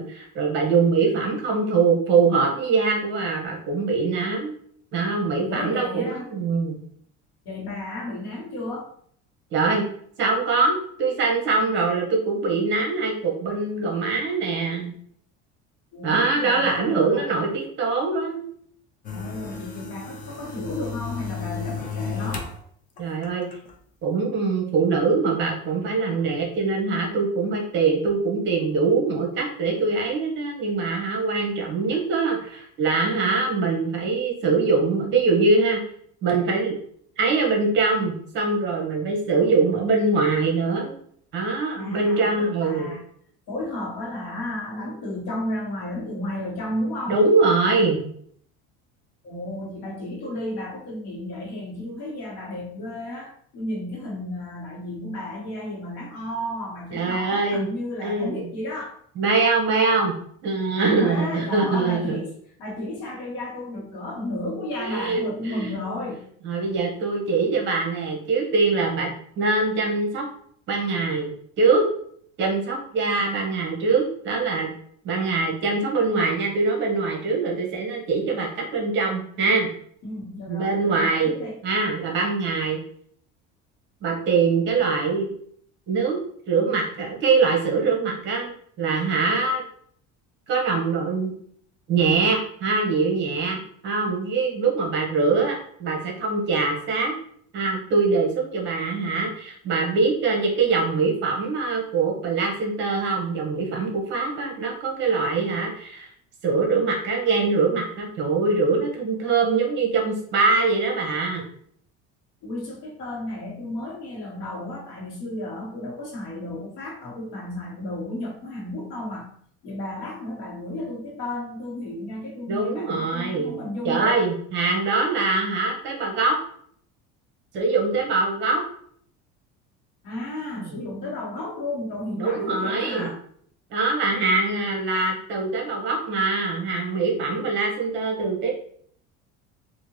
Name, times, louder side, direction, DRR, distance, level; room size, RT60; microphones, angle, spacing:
voice 1, 0.0-4.5 4.9-6.8 9.5-9.8 10.2-14.9 16.0-18.4 23.0-23.5 24.0-35.8 36.2-36.8 37.2-40.9 41.3-42.9 47.1-48.1 56.9-57.7 58.0-58.4 59.2-60.1 60.4-62.2 64.8-65.7 66.4-70.3 70.7-71.3 71.6-71.8 72.4-74.7 75.0-79.7 80.5-81.4 81.6-82.8 84.0-85.4 85.9-86.2 86.5-89.6 90.5-91.3 91.9-97.2 97.5-106.1 106.4-111.4 122.5-123.5 123.8-126.4 127.5-128.6 130.6-130.7 132.2-133.1 133.7-138.5, right 4 dB, 40° right, 0 dB, 0.9 m, -23 dB
voice 2, 5.4-6.3 7.4-8.9 15.9-17.4 19.1-22.5 41.7-43.0 43.5-47.2 49.2-59.0 60.9-66.3 80.0-81.6 112.4-119.3 119.6-124.2 130.0-133.2, left 1 dB, 70° left, -2 dB, 1.3 m, -33 dB
Can vibrating, 19.0-22.6 23.0-23.7, left 5 dB, 25° left, 0.4 m, -33 dB
3.6 x 2.5 x 3.0 m, 0.62 s
cardioid pair, 170°, 30 cm